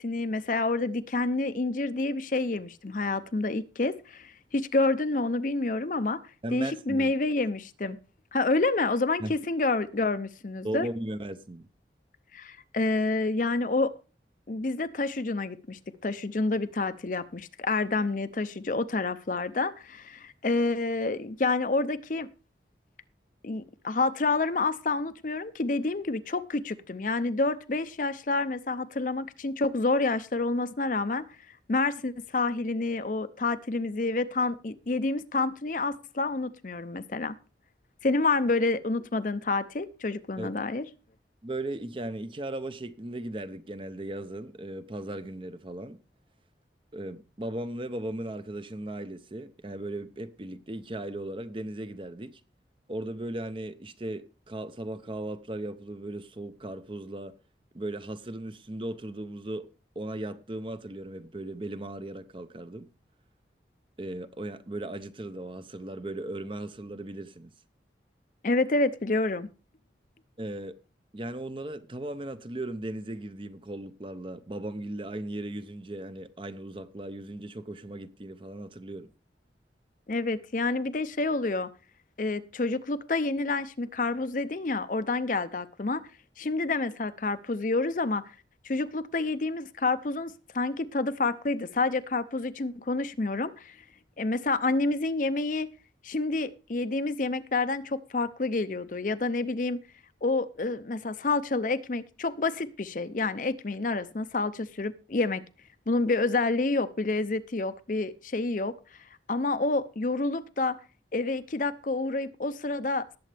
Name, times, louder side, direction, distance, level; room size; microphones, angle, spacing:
voice 1, 0.0-6.2 6.5-8.0 8.3-10.9 12.3-13.9 14.5-22.3 23.4-31.2 31.7-37.3 38.0-40.8 68.4-69.5 80.1-81.7 82.2-86.0 86.4-88.2 88.6-93.8 94.2-95.7 96.0-99.8 100.2-105.4 105.9-108.7 109.3-110.8 111.1-113.2, left 3 dB, 45° left, 0.6 m, -28 dB
voice 2, 6.4-7.1 9.2-9.3 10.6-11.7 40.4-40.5 41.4-46.0 46.9-52.4 52.9-57.4 57.7-59.7 60.0-62.9 64.0-67.5 70.4-70.8 71.1-79.1, right 1 dB, 30° right, 0.7 m, -37 dB
18.5 x 7.7 x 3.4 m
head